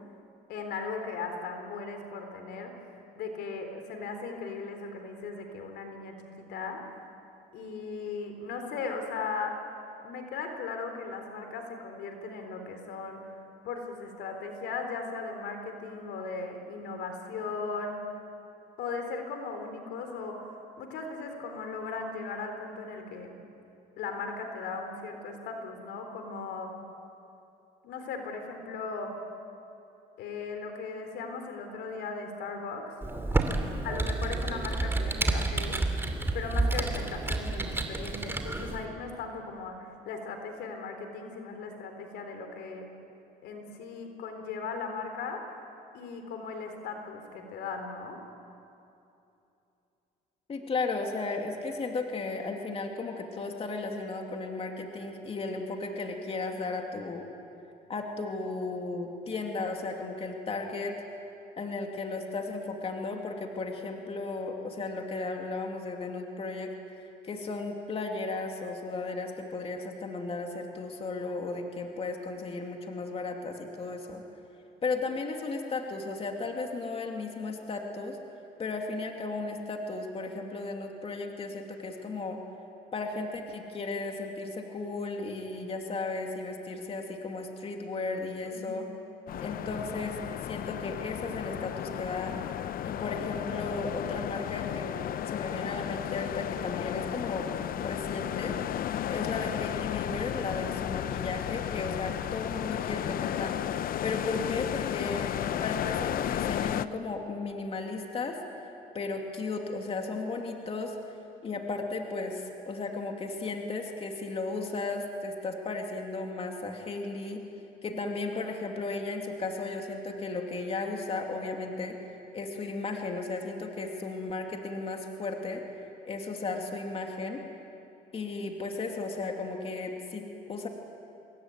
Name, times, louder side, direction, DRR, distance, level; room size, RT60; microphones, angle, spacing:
voice 1, 0.5-2.9 3.1-6.8 7.5-9.5 10.0-13.3 13.6-18.0 18.8-23.3 24.0-26.7 27.8-29.1 30.2-33.0 33.8-35.8 36.3-42.9 43.4-45.4 45.9-48.2 88.4-88.8, left 4 dB, 80° left, 5 dB, 3.9 m, -37 dB
Computer keyboard, 33.0-38.8, right 2 dB, 15° right, 2.7 m, -30 dB
voice 2, 50.5-57.3 57.9-61.0 61.6-66.7 67.2-74.2 74.8-78.2 78.6-82.4 82.9-88.9 89.4-92.4 92.8-97.5 97.8-98.6 99.1-108.4 108.9-111.0 111.4-117.4 117.8-122.0 122.3-125.6 126.0-127.4 128.1-130.7, left 3 dB, 35° left, 2 dB, 2.6 m, -35 dB
sound 1, 89.3-106.9, left 11 dB, 60° left, 0.7 m, -33 dB
26.5 x 21.5 x 9.5 m, 2.8 s
cardioid pair, 110°, 17 cm